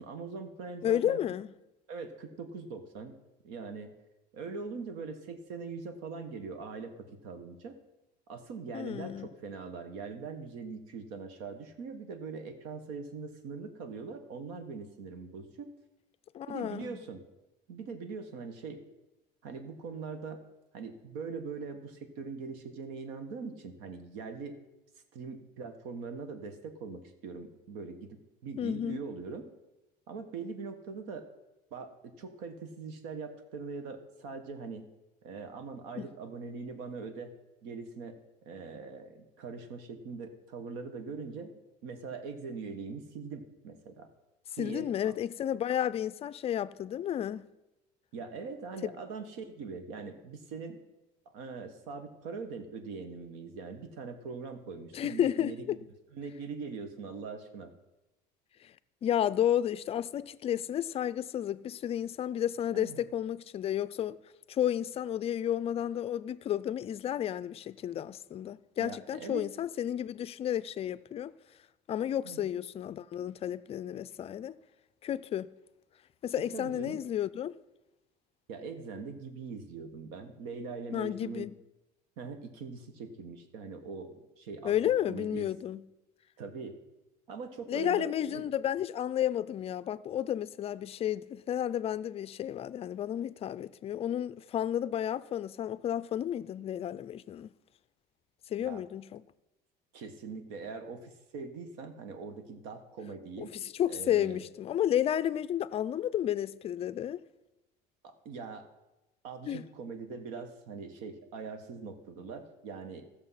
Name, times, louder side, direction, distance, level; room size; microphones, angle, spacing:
voice 1, 0.0-1.2 1.9-3.2 3.4-3.9 4.3-7.8 8.3-15.5 16.5-17.2 17.7-18.8 19.4-20.4 20.7-24.6 25.1-29.5 30.1-31.3 31.7-34.8 35.2-37.3 37.6-41.5 41.8-44.1 44.6-44.9 48.1-50.8 51.2-55.8 56.1-57.7 62.7-63.0 68.8-69.4 72.2-72.5 76.5-77.0 78.5-81.5 82.2-84.7 85.1-85.5 86.4-86.8 87.3-88.5 98.6-98.8 99.9-103.5 103.9-104.4 108.0-108.6 109.2-113.1, right 4 dB, 85° right, 1.4 m, -42 dB
voice 2, 0.8-1.5 8.7-9.3 16.3-17.0 28.6-29.0 36.0-36.1 44.6-47.5 48.8-48.9 54.9-55.8 58.6-58.7 59.0-64.2 64.5-71.3 71.9-74.6 75.0-75.5 76.2-77.6 80.9-81.5 84.6-85.8 87.7-97.5 98.5-99.2 103.4-107.2 109.4-109.6, left 10 dB, 30° left, 0.4 m, -32 dB
15.0 x 6.6 x 5.7 m
cardioid pair, 135°, 19 cm